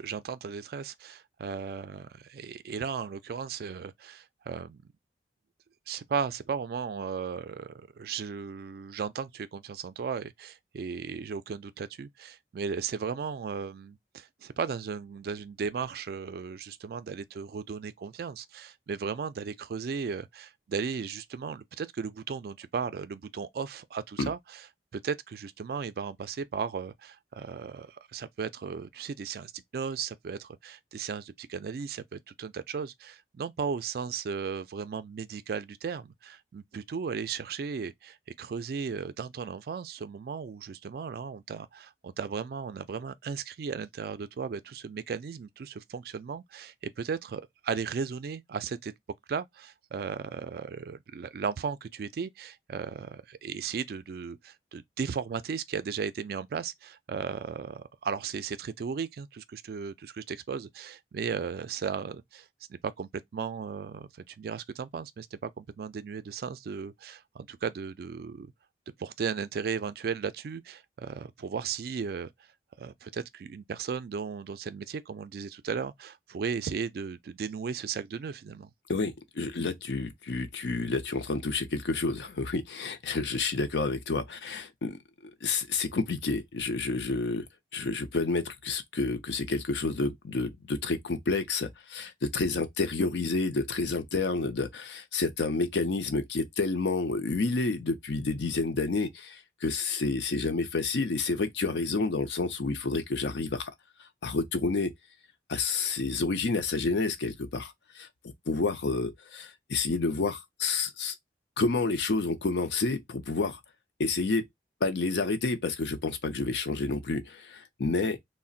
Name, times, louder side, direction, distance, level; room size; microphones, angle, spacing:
voice 1, 0.0-4.9 5.9-24.7 24.9-48.9 49.3-68.5 69.0-72.3 72.8-78.7, right 6 dB, 60° right, 0.3 m, -36 dB
voice 2, 78.9-87.4 87.7-103.7 104.2-104.9 105.5-111.1 111.6-113.6 114.0-114.5 114.8-118.2, left 3 dB, 80° left, 0.6 m, -29 dB
2.4 x 2.1 x 3.7 m
head